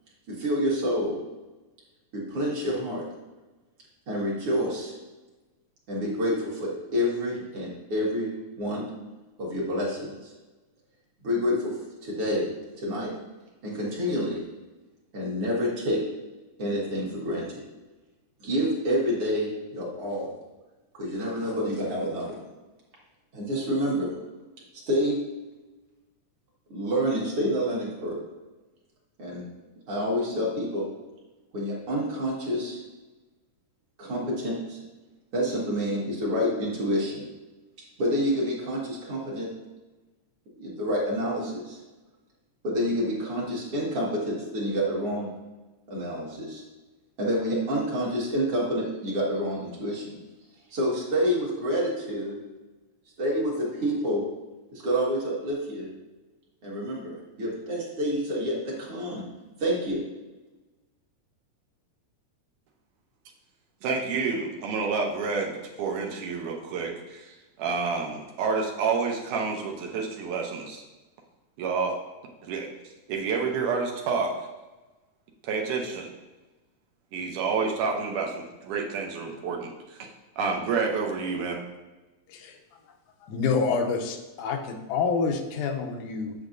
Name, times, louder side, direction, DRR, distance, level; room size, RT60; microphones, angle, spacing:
voice 1, 0.3-1.2 2.1-3.1 4.1-4.9 5.9-8.8 9.4-10.3 11.2-11.7 12.0-13.1 13.6-14.4 15.1-16.0 16.6-17.6 18.4-20.3 20.9-22.5 23.3-24.1 24.9-25.2 26.7-28.2 29.2-29.5 29.9-30.8 31.5-32.8 34.0-34.8 35.3-37.3 38.0-39.5 40.6-41.8 42.6-45.3 45.9-46.6 47.2-50.2 50.7-52.4 53.2-54.2 54.7-55.9 56.6-59.3 59.6-60.0, equal, 50° right, -4 dB, 2.2 m, -28 dB
voice 2, 63.8-70.8 71.6-72.0 72.4-72.7 73.1-74.3 75.4-76.1 77.1-80.1 80.4-81.6, right 5 dB, 85° right, 1 dB, 2.3 m, -29 dB
voice 3, 83.2-86.3, left 5 dB, 90° left, 5 dB, 2.2 m, -27 dB
8.4 x 6.4 x 2.6 m, 1.1 s
omnidirectional pair, 3.5 m